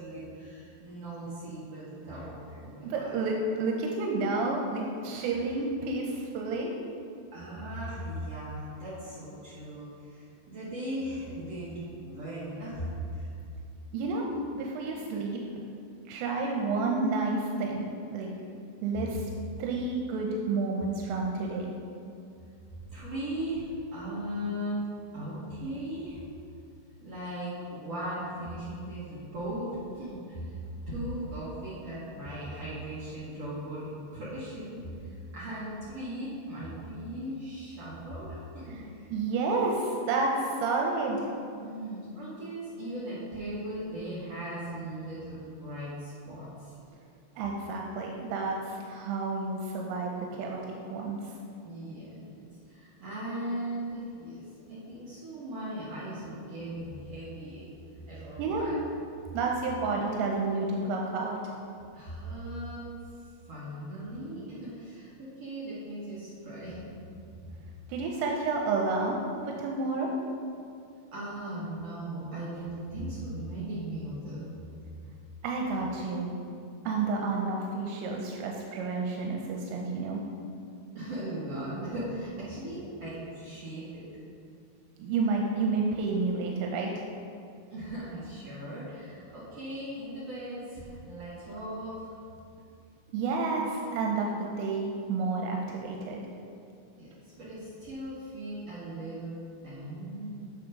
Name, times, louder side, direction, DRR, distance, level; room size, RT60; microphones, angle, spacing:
voice 1, 0.0-3.1 7.3-13.2 16.5-16.6 18.9-19.1 21.4-21.5 22.9-24.8 25.1-26.2 27.0-30.6 30.9-38.6 41.6-46.7 51.6-52.2 52.7-54.4 54.7-57.6 58.0-58.8 59.2-59.3 61.9-62.8 63.5-66.9 71.1-74.4 80.9-84.1 87.7-92.1 97.0-100.3, right 1 dB, 65° right, -10 dB, 1.5 m, -38 dB
voice 2, 2.8-6.7 13.9-14.3 14.5-15.4 16.1-18.3 18.8-19.2 19.6-21.7 39.1-41.3 47.4-51.2 58.4-58.7 59.3-61.5 67.9-69.2 69.4-70.1 75.4-76.3 76.9-80.2 85.0-87.0 93.1-96.2, right 3 dB, 85° right, 0 dB, 3.3 m, -30 dB
7.1 x 6.9 x 5.1 m, 2.5 s
omnidirectional pair, 5.7 m